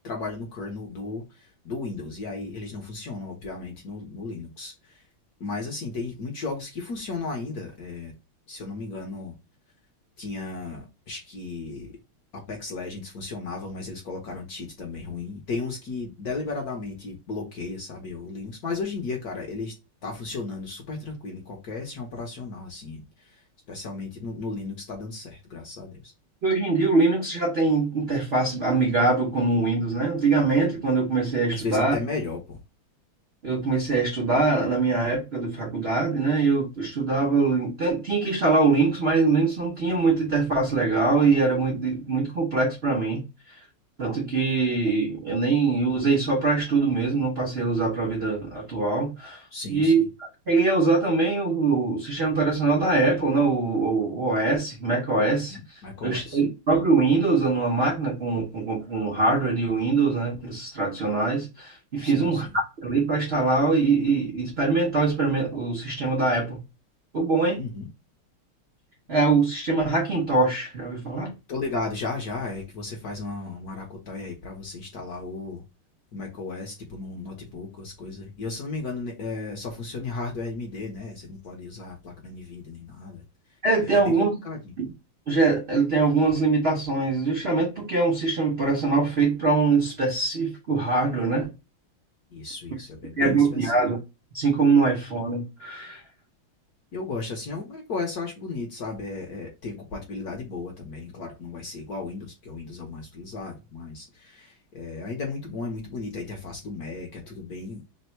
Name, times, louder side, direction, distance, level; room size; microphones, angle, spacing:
voice 1, 0.0-5.0 5.4-8.1 8.5-9.3 10.2-11.9 12.3-19.7 20.0-23.4 23.7-26.1 31.5-32.6 49.5-49.9 55.5-56.4 62.0-62.4 67.6-67.9 71.5-75.6 76.1-83.2 83.8-84.6 92.3-93.7 96.9-107.8, left 3 dB, 60° left, 1.1 m, -35 dB
voice 2, 26.4-31.9 33.4-43.2 44.0-49.4 49.7-55.6 56.0-62.5 62.8-66.6 67.1-67.6 69.1-71.3 83.6-84.3 84.8-84.9 85.3-91.5 93.2-94.0 94.3-96.0, right 3 dB, 65° right, 0.6 m, -23 dB
3.5 x 2.1 x 4.2 m
omnidirectional pair, 2.4 m